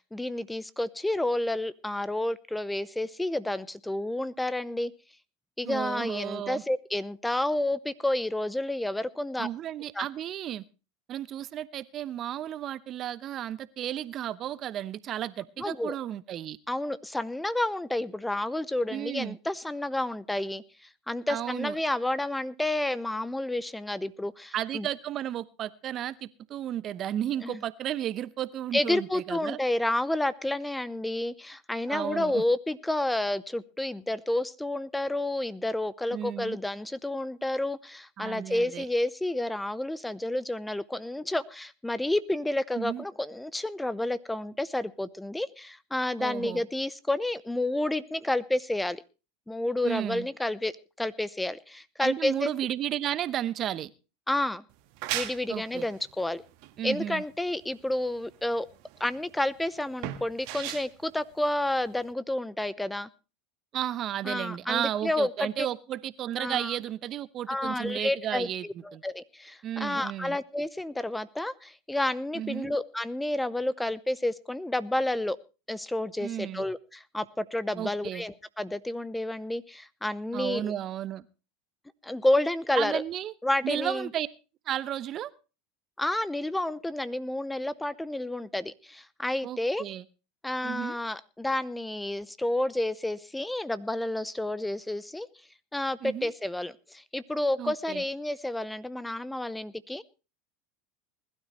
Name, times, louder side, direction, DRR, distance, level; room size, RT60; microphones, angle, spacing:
voice 1, 0.1-4.9 5.6-9.5 9.9-10.0 15.6-16.0 16.7-20.6 21.1-24.9 27.4-27.6 28.7-49.0 49.5-52.5 54.3-54.6 55.1-56.4 56.8-58.7 59.0-63.1 64.2-65.7 66.4-66.8 67.5-68.5 68.8-75.4 75.7-80.7 82.0-83.0 83.4-84.1 86.0-89.9 90.4-95.3 95.7-100.0, left 1 dB, 5° left, 17 dB, 0.8 m, -30 dB
voice 2, 5.6-6.6 9.4-10.6 11.1-16.6 18.9-19.4 21.3-21.8 24.5-29.6 31.9-32.4 36.1-36.6 38.2-38.9 42.7-43.0 46.2-46.6 49.8-50.3 52.0-53.9 55.5-55.9 56.8-57.2 63.7-68.7 68.9-69.0 69.6-70.4 72.3-72.7 76.2-76.6 77.8-78.2 80.3-81.2 82.8-83.3 83.6-84.3 84.7-85.3 89.4-90.0 90.6-91.0 96.0-96.3 97.6-98.0, right 11 dB, 40° right, 17 dB, 0.9 m, -33 dB
Opening-and-closing-old-wardrobe, 54.7-62.1, right 14 dB, 60° right, 1.5 m, -39 dB
20.5 x 12.5 x 3.2 m, 0.32 s
hypercardioid pair, 90°, 0 cm